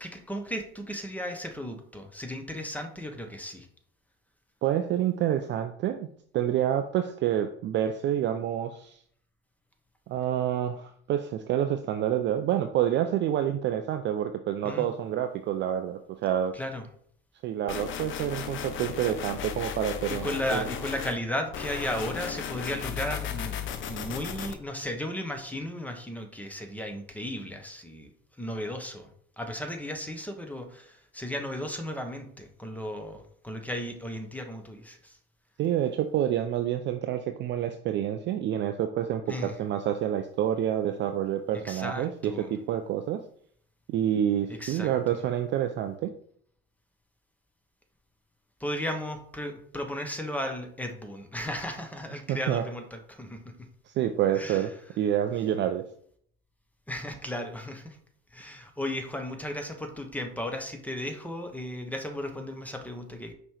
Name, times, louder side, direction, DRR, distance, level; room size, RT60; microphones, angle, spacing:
voice 1, 0.0-3.7 14.6-14.9 16.5-16.8 20.1-28.1 28.4-29.1 29.4-35.2 39.3-39.6 41.6-42.5 44.5-44.9 48.6-53.5 54.3-54.7 56.9-58.0 58.3-63.3, left 1 dB, 5° left, 5 dB, 0.8 m, -35 dB
voice 2, 4.6-6.1 6.3-9.0 10.1-16.5 17.4-20.7 35.6-43.2 43.9-46.1 52.3-52.6 53.9-54.7 55.0-55.8, right 10 dB, 35° right, 7 dB, 0.4 m, -28 dB
sound 1, 17.7-21.2 21.5-24.5, left 8 dB, 40° left, 0.6 m, -35 dB
5.2 x 3.0 x 3.3 m, 0.63 s
hypercardioid pair, 70°, 32 cm